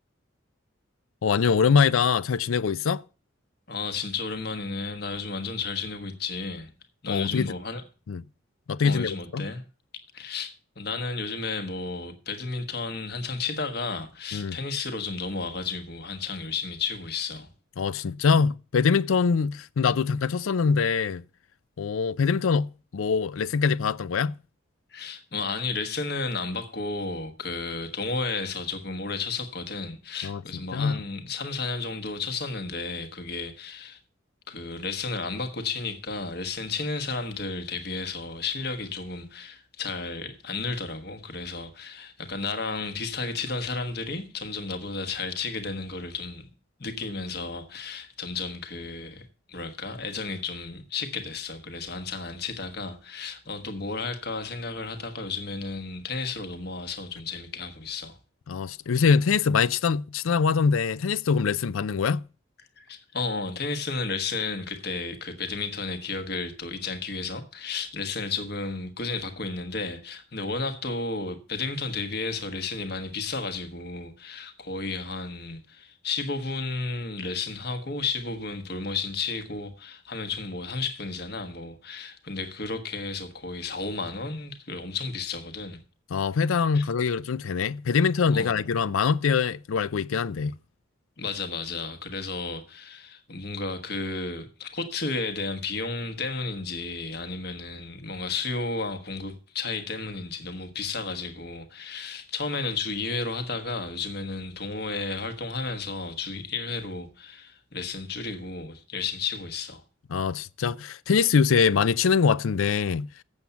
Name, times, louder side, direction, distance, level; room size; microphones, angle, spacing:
voice 1, 1.2-3.0 7.1-7.5 8.1-8.2 8.7-9.5 14.3-14.6 17.8-21.2 21.8-24.3 30.2-30.4 30.7-31.0 58.5-62.2 86.1-90.5 110.1-113.1, left 5 dB, 80° left, 0.4 m, -23 dB
voice 2, 3.7-6.7 7.0-7.8 8.8-9.6 10.1-17.5 24.9-34.0 34.5-46.5 46.8-58.2 62.8-85.8 86.7-86.8 88.3-88.7 91.2-109.8, left 4 dB, 50° left, 1.3 m, -33 dB
8.0 x 7.1 x 6.8 m
head